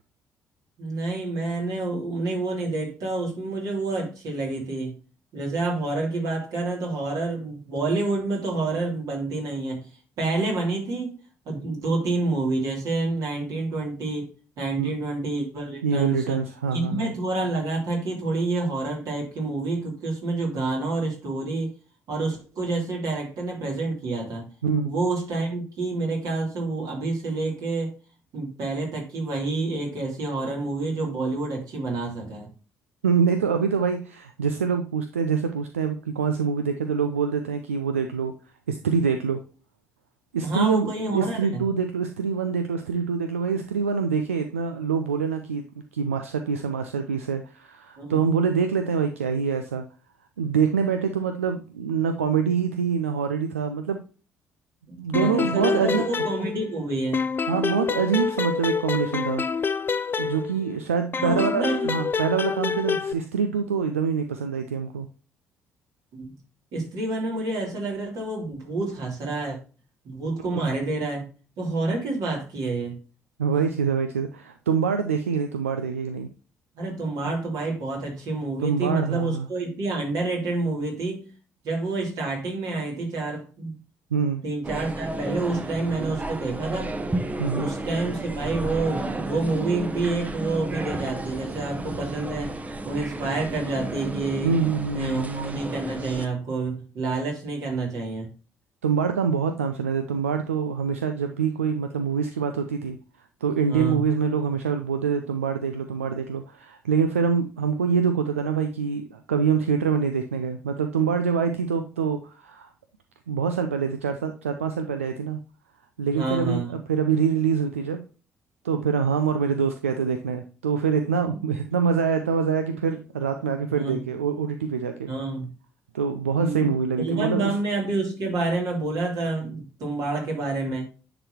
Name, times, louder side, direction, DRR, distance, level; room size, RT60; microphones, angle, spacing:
voice 1, 0.8-5.0 5.3-9.9 10.2-11.1 11.4-14.3 14.6-16.4 16.7-21.7 22.1-24.5 24.8-27.9 28.3-32.5 40.4-41.6 48.0-48.2 54.9-57.3 61.2-61.9 66.1-66.3 66.7-69.6 70.0-71.2 71.6-72.9 73.5-73.6 76.7-81.2 81.6-83.8 84.4-86.9 87.5-92.5 92.8-94.6 94.9-98.3 103.7-104.0 116.1-116.7 121.2-121.4 123.7-124.0 125.1-125.5 126.4-130.8, right 3 dB, 60° right, 0 dB, 2.9 m, -28 dB
voice 2, 15.8-17.1 24.6-24.9 33.0-38.3 38.7-39.4 40.3-45.6 45.9-49.8 50.4-54.0 55.0-56.1 57.5-59.4 60.2-65.1 70.5-70.6 73.4-76.3 78.6-79.5 84.1-84.4 87.4-87.7 94.4-95.6 98.8-103.0 103.4-112.7 113.3-115.4 116.0-118.0 118.6-125.1 125.9-127.5, right 6 dB, 85° right, 7 dB, 0.4 m, -25 dB
sound 1, 55.1-56.8 57.1-60.8 61.1-63.1, left 5 dB, 30° left, 0.5 m, -27 dB
sound 2, 84.6-96.3, right 2 dB, 20° right, 0.8 m, -32 dB
9.8 x 4.0 x 2.9 m, 0.35 s
figure-of-eight pair, 45°, 7 cm